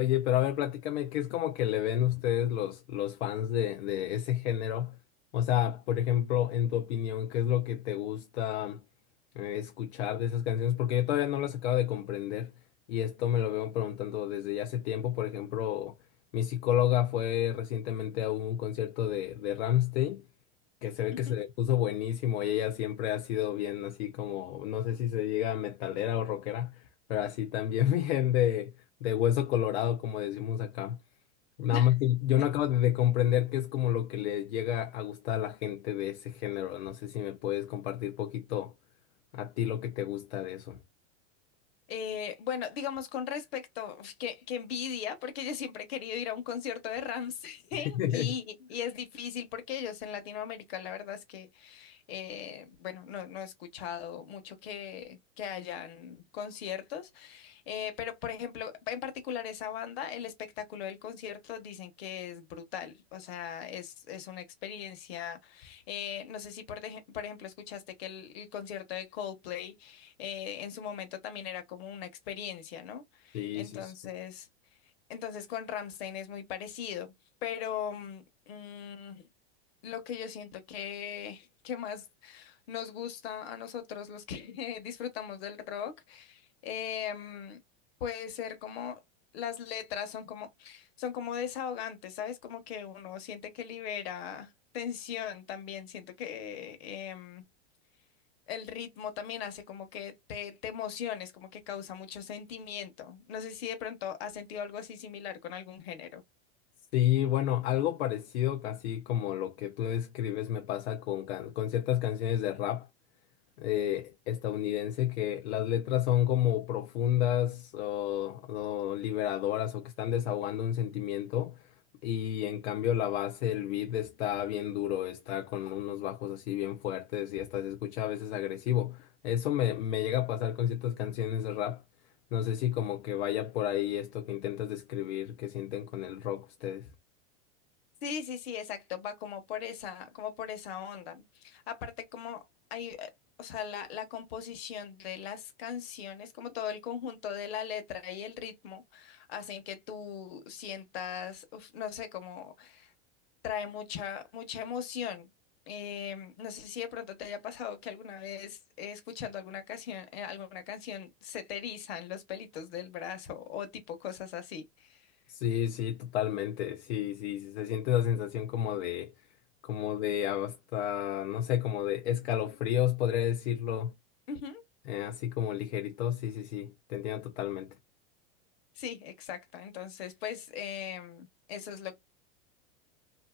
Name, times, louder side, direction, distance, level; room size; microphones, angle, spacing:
voice 1, 0.0-5.0 5.3-8.8 9.4-12.5 12.9-16.0 16.3-20.2 20.8-28.7 29.0-31.0 31.6-38.7 39.3-40.8 47.8-48.3 73.3-73.9 106.9-112.9 113.6-121.7 122.0-131.8 132.3-136.9 165.3-169.1 169.6-173.9 174.9-177.7, left 11 dB, 80° left, 0.5 m, -30 dB
voice 2, 41.9-74.5 75.1-77.1 77.4-79.3 79.8-87.6 88.0-89.0 89.3-97.4 98.5-106.2 138.0-142.4 142.7-143.1 143.4-152.9 153.4-155.3 155.7-165.1 174.3-174.6 178.8-182.0, left 8 dB, 65° left, 1.0 m, -39 dB
2.7 x 2.6 x 2.2 m
supercardioid pair, 155°, 33 cm